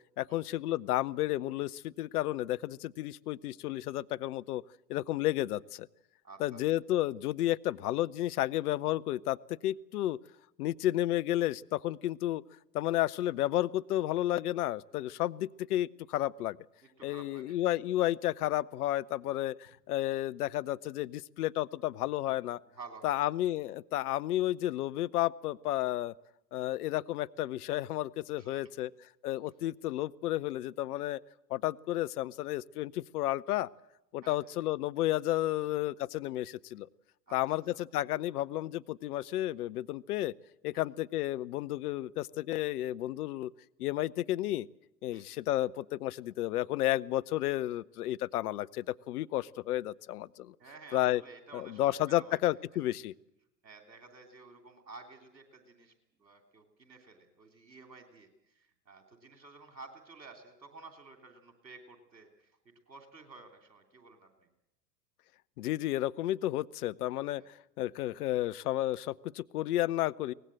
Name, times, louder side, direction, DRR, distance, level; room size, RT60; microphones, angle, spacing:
voice 1, 0.2-4.6 4.9-5.9 6.4-10.2 10.6-12.4 12.7-16.6 17.0-22.6 23.0-26.1 26.5-28.9 29.2-31.2 31.5-33.7 34.1-36.9 37.3-40.3 40.6-43.5 43.8-44.7 45.0-50.5 50.9-51.2 51.5-53.1 65.6-70.3, left 14 dB, 65° left, 19 dB, 0.7 m, -32 dB
voice 2, 6.2-6.6 17.0-17.6 22.7-23.2 28.4-28.8 34.2-34.4 37.3-37.8 40.7-40.8 45.1-45.2 50.6-52.8 53.6-55.9 56.2-64.5 67.4-67.5, right 3 dB, 85° right, 5 dB, 3.3 m, -52 dB
23.0 x 19.0 x 7.6 m, 0.86 s
figure-of-eight pair, 85°, 50 cm